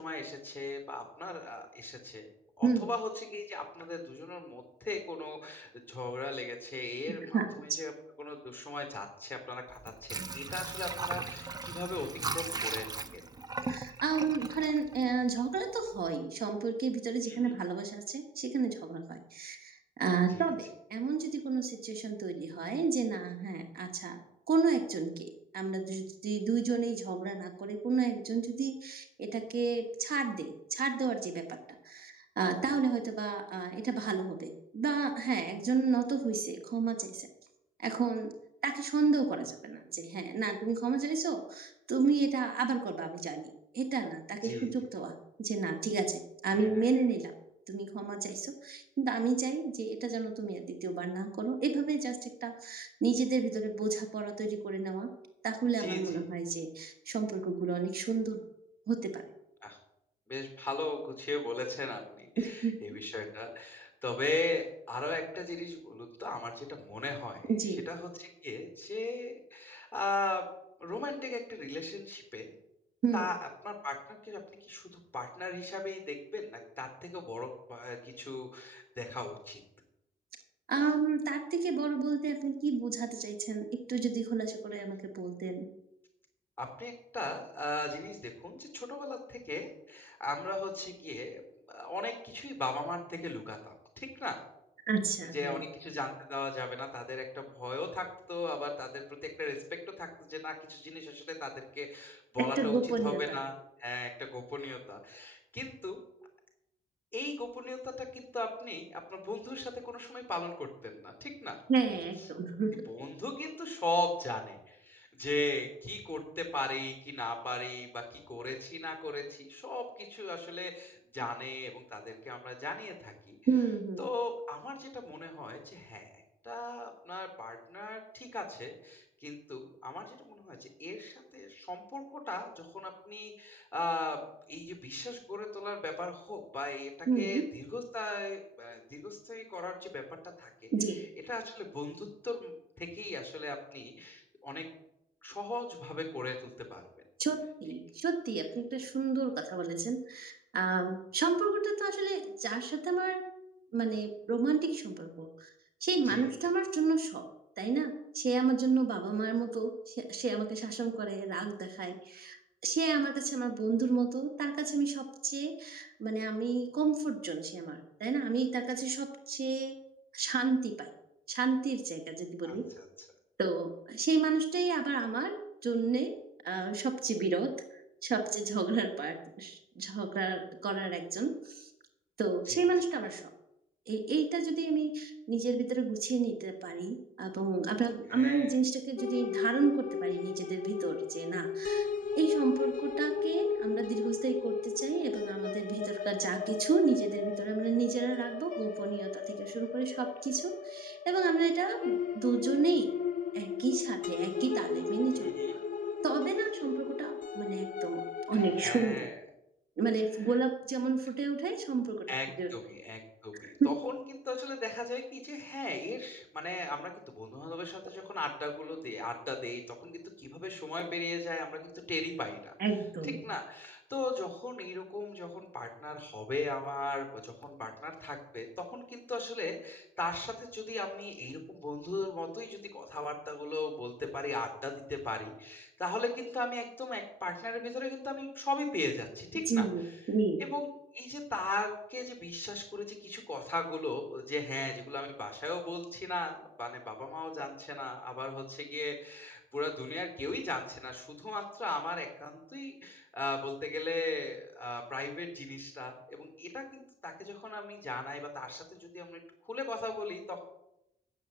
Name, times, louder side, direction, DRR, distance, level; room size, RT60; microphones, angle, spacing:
voice 1, 0.0-2.3 2.6-7.9 8.2-13.2 17.3-17.5 20.3-20.4 44.4-44.7 46.5-46.8 55.8-56.2 59.6-59.8 60.3-70.5 70.8-72.6 73.1-73.4 73.6-74.0 74.2-79.6 80.8-80.9 86.6-91.4 91.7-94.4 95.3-99.6 100.0-106.0 107.1-111.6 112.2-112.3 112.9-123.4 124.0-136.9 137.2-140.0 140.4-144.6 145.2-146.8 156.0-156.3 172.4-173.1 182.4-182.6 188.1-188.6 205.1-205.6 208.3-209.2 210.3-210.4 212.1-222.5 223.0-239.7 240.4-240.7 240.9-259.2 259.4-260.4, left 2 dB, 10° left, 5 dB, 3.1 m, -38 dB
voice 2, 7.3-7.8 13.7-24.2 24.5-31.6 31.8-37.3 37.8-38.3 38.6-45.1 45.4-47.3 47.7-55.1 55.4-58.4 58.9-59.2 62.4-63.0 67.5-67.8 73.0-73.3 80.7-85.7 94.9-95.6 102.4-103.4 111.7-112.7 123.5-124.0 137.1-137.4 140.7-141.0 147.2-153.2 153.7-155.5 155.8-157.3 157.6-169.7 170.1-170.9 171.3-172.6 173.4-176.1 176.4-177.5 178.0-181.7 182.2-183.3 183.9-191.9 192.2-202.9 203.3-205.3 206.0-208.0 208.3-209.1 209.8-212.0 212.4-212.5 213.4-213.7 222.6-223.2 239.5-239.8 240.1-240.4, right 5 dB, 70° right, 7 dB, 1.5 m, -32 dB
Water / Sink (filling or washing), 9.7-15.6 15.9-16.0, right 3 dB, 25° right, 0.7 m, -38 dB
sound 1, 189.0-208.9, left 7 dB, 55° left, 0.6 m, -36 dB
8.6 x 7.1 x 7.7 m, 0.82 s
cardioid pair, 80°, 16 cm